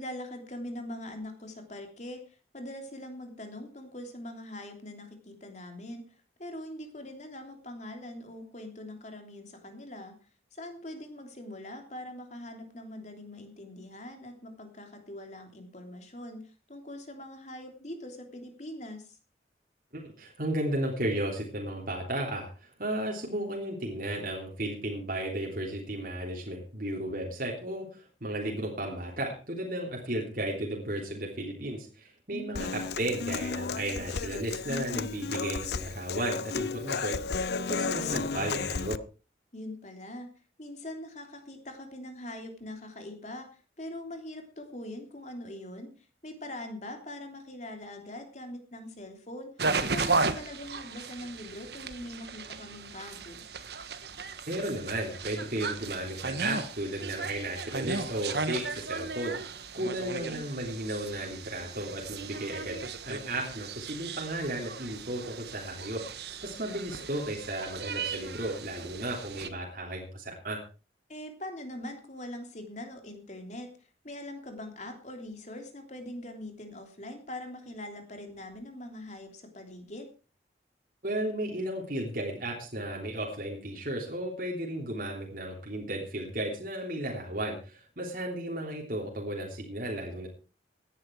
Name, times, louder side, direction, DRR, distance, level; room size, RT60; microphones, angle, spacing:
voice 1, 0.0-6.0 6.4-10.1 10.5-16.4 16.7-19.1 32.3-32.6 39.5-40.3 40.6-43.5 43.8-45.9 46.2-49.5 49.9-53.4 59.8-60.4 71.1-73.7 74.0-80.1, left 1 dB, 40° left, 5 dB, 3.2 m, -42 dB
voice 2, 19.9-37.2 37.6-39.0 54.5-70.6 81.0-90.3, right 1 dB, 50° right, -1 dB, 3.3 m, -34 dB
Human voice / Acoustic guitar, 32.5-39.0, left 5 dB, 65° left, 0.6 m, -33 dB
sound 1, 49.6-69.5, right 4 dB, 65° right, 1.4 m, -36 dB
16.5 x 11.0 x 4.7 m, 0.35 s
head